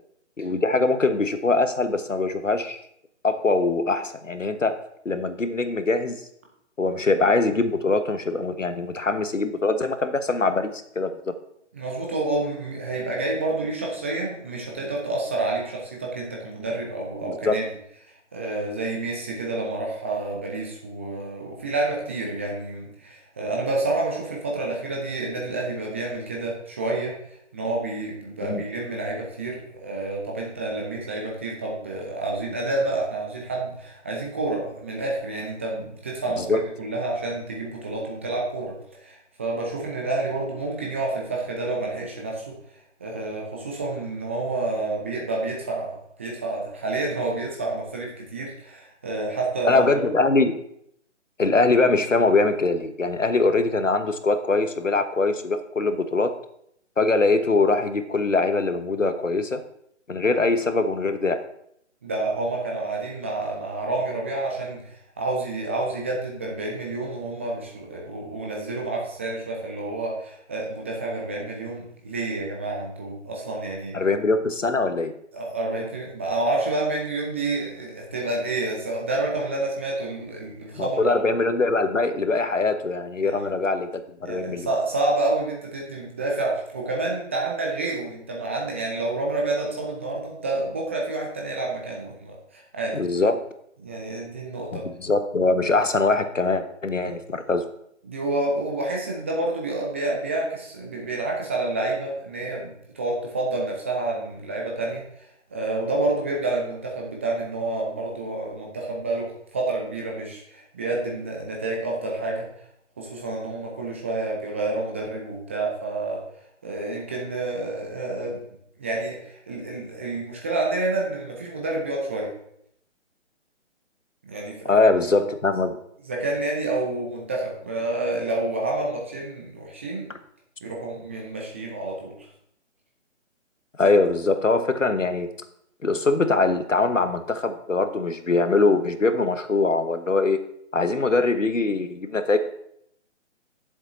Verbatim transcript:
ودي حاجة ممكن بيشوفوها أسهل، بس ما باشوفهاش أقوى وأحسن. يعني أنت لمّا تجيب نجم جاهز، هو مش هيبقى عايز يجيب بطولات ومش هيبقى م يعني متحمّس يجيب بطولات زي ما كان بيحصل مع باريس كده بالضبط. مظبوط. هو هو م- هيبقى جاي برضو ليه شخصية مش هتقدر تأثر عليه بشخصيتك انت كمدرب او او بالضبط. كنادي. آه، زي ميسي كده لما راح آه، باريس و- وفي لعيبة كتير يعني. آه، انا بصراحة بشوف الفترة الأخيرة دي النادي الأهلي بقى بيعمل كده شوية، ان هو بي بقى إمم. بيلم لعيبة كتير. آه، طب انت لميت لعيبة كتير، طب آه، عاوزين أداء بقى، احنا عاوزين حد، عايزين كورة من الآخر. يعني انت بتدفع المصاريف دي بالضبط. كلها عشان تجيب بطولات وتلعب كورة. فبشوف ان الاهلي برضو ممكن يقع في الفخ ده لو ما لحقش نفسه. آه، خصوصا ان هو بيبقى بيدفع بيدفع حاليا هو بيدفع مصاريف كتير. آه، حتى أنا بجد الأهلي الأهلي بقى مش فاهم هو بيعمل كده ليه؟ يعني الأهلي already كان عنده سكواد كويس وبيلعب كويس وبياخد كل البطولات، فجأة لقيته راح يجيب كل اللعيبة اللي موجودة كويسة من غير أي سبب ومن غير داعي. ده هما كانوا قاعدين مع مع رامي ربيعة عشان عاوز ي- عاوز يجدد ب أربعين مليون، وهم مش و- ونزلوا معاه في السعر شويه، فاللي هو آه، مدافع ب أربعين مليون ليه يا جماعه انتوا اصلا يعني؟ أربعين مليون في السنة ولا إيه؟ أربعين في المية ما اعرفش بقى أربعين مليون دي هتبقى لايه، بس ده الرقم اللي انا سمعته، ال- ال- الخبر المفروض ده. أربعين مليون ده يبقى لباقي لباقي حياته، يعني إيه رامي ربيعة اللي يقدم أربعين يعني مليون؟ صع- صعب قوي ان انت تدي مدافع، وكمان انت عندك غيره. انت ما عندك يعني لو رامي ربيعه ده اتصاب النهارده، انت بكره في واحد تاني يلعب مكانه ما- عادي. بالظبط. يعني دي النقطه. بالظبط، هو مش أحسن واحد كمان يعني في مركزه. دي هو- وبحس ان ده برضو بي- بي- بيعكس بي- بينعكس على اللعيبه، ان هي بتقعد تفضل نفسها عن لعيبه تانية. آه، وده برضو بيرجع للمنتخب بتاعنا، ان هو برضو المنتخب بقاله فتره كبيره مش بيقدم نتائج افضل حاجه، خصوصا ان هم كل شويه بيغيروا مدرب وبتاع. ف آه، يمكن آه، آه، يعني ال- ال- المشكله عندنا هنا ان مفيش مدرب بيقعد شويه. يعني أه بالظبط، فاهم قصدك. اذا كان نادي او منتخب، آه، لو عمل ماتشين وحشين بيروحوا ماشيينه على طول. أيوه بالظبط، هو الفكرة إن يعني الأسلوب بتاع التعامل مع المنتخب برضه مش بيعملوا مش بيبنوا مشروع، ولا هو إيه، عايزين مدرب يجي يجيب نتائج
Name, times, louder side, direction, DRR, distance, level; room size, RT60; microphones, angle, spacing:
voice 1, 0.4-2.8 3.2-4.7 5.0-6.2 6.8-11.3 17.3-17.6 28.5-28.6 36.4-36.6 49.7-50.6 51.4-56.3 57.0-59.6 60.1-61.4 73.9-75.1 80.7-84.7 92.9-93.4 94.7-97.6 124.7-125.8 133.8-135.3 135.8-140.4 140.7-142.4, left 3 dB, 85° left, 9 dB, 1.2 m, -22 dB
voice 2, 11.7-17.7 18.1-42.6 43.0-50.0 62.0-73.9 75.3-81.1 83.2-83.5 84.2-93.1 93.8-94.8 97.0-97.2 98.0-105.3 105.5-112.5 113.0-116.2 116.6-118.4 118.8-122.3 124.2-124.7 126.1-130.1 130.6-132.1, right 2 dB, 10° right, -1 dB, 0.6 m, -29 dB
9.8 x 7.4 x 4.2 m, 0.72 s
figure-of-eight pair, 140°, 37 cm